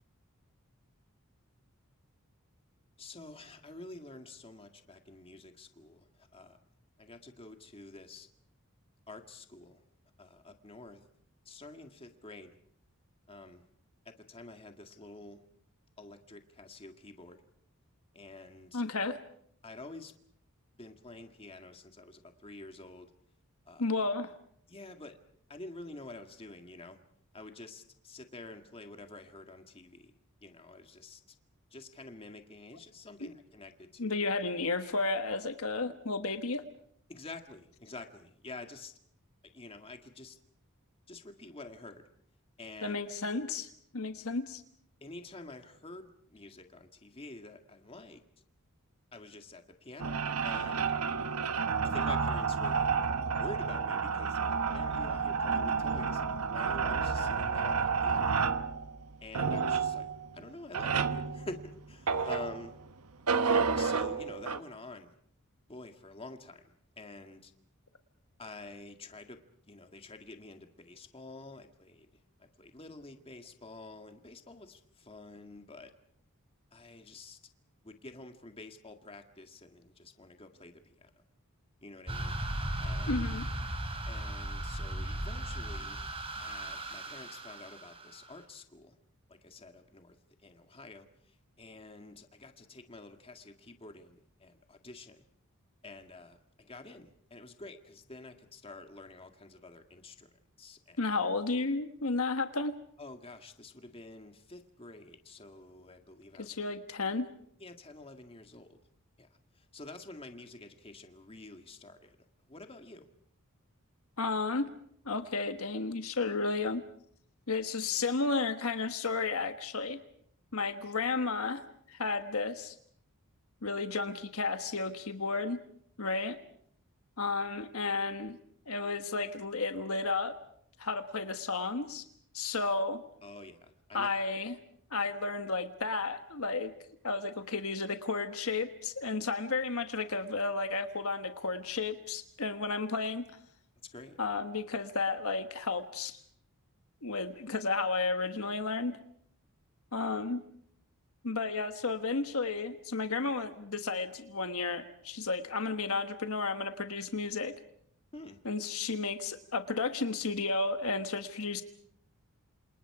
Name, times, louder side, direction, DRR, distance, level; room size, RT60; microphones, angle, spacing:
voice 1, 3.0-6.6 7.0-8.3 9.1-9.8 10.2-11.0 11.5-12.5 13.3-13.6 14.3-15.4 16.0-17.4 18.1-18.8 19.6-20.1 20.7-23.1 23.7-23.9 24.7-25.2 25.5-27.0 27.3-30.1 30.4-31.2 31.7-34.1 37.1-39.0 39.5-40.4 41.1-42.0 42.6-42.9 45.0-48.2 49.1-50.9 51.8-53.0 53.4-56.2 56.5-58.4 59.2-60.1 60.3-61.6 61.9-62.8 63.8-65.1 65.7-66.6 67.0-67.5 68.4-69.4 69.7-72.1 72.6-75.9 76.7-77.4 77.8-80.7 81.0-81.1 81.8-82.4 82.8-83.2 84.1-86.0 86.4-88.9 89.3-90.2 90.4-91.1 91.6-95.2 95.8-100.3 100.6-101.0 103.0-106.5 107.6-108.8 109.2-109.3 109.7-112.2 112.5-113.1 133.2-134.1 143.9-144.2 158.1-158.4, left 2 dB, 25° left, 6 dB, 2.0 m, -48 dB
voice 2, 18.7-19.2 23.8-24.3 33.2-33.3 34.0-36.6 42.8-44.6 83.1-83.5 101.0-102.7 106.4-107.3 114.2-114.7 115.0-116.8 117.5-120.0 120.5-121.6 121.9-122.7 123.6-125.6 126.0-126.4 127.2-128.4 128.7-130.4 130.8-132.0 132.3-133.0 133.9-134.6 134.9-136.7 137.0-143.3 144.2-146.2 147.0-149.0 149.9-150.4 151.2-157.5 158.4-161.6, left 3 dB, 70° left, 8 dB, 1.4 m, -32 dB
sound 1, 50.0-62.8 63.3-64.6, right 5 dB, 85° right, 1.1 m, -30 dB
sound 2, 82.1-88.4, right 1 dB, 25° right, 3.6 m, -37 dB
28.0 x 27.5 x 4.9 m, 0.65 s
head